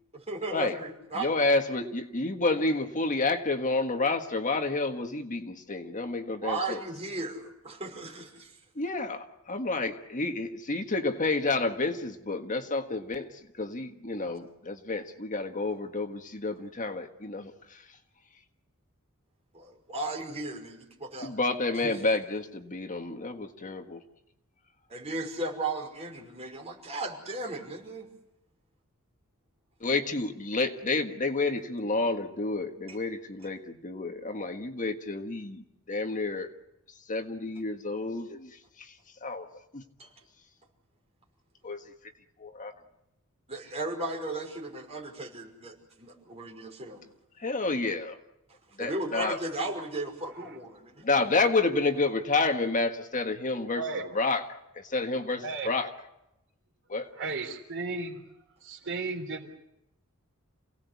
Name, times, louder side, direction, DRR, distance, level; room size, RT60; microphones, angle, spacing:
voice 1, 0.1-1.6 6.4-8.6 19.5-21.4 21.8-21.9 24.9-28.1 32.9-33.0 40.0-40.1 43.5-47.0 48.5-51.2, right 2 dB, 30° right, 1 dB, 5.6 m, -36 dB
voice 2, 1.1-6.8 8.7-13.3 13.6-17.8 21.2-24.0 29.8-36.5 37.1-38.9 39.2-39.5 39.7-39.8 41.6-41.8 42.4-42.7 47.4-48.2 48.8-49.4 51.0-53.9 54.1-54.5 54.7-55.9 56.9-57.1, left 3 dB, 35° left, 6 dB, 1.6 m, -30 dB
voice 3, 53.7-54.2 55.4-55.7 57.1-58.2 58.6-59.5, right 3 dB, 55° right, 4 dB, 3.6 m, -34 dB
28.5 x 18.5 x 8.3 m, 0.88 s
head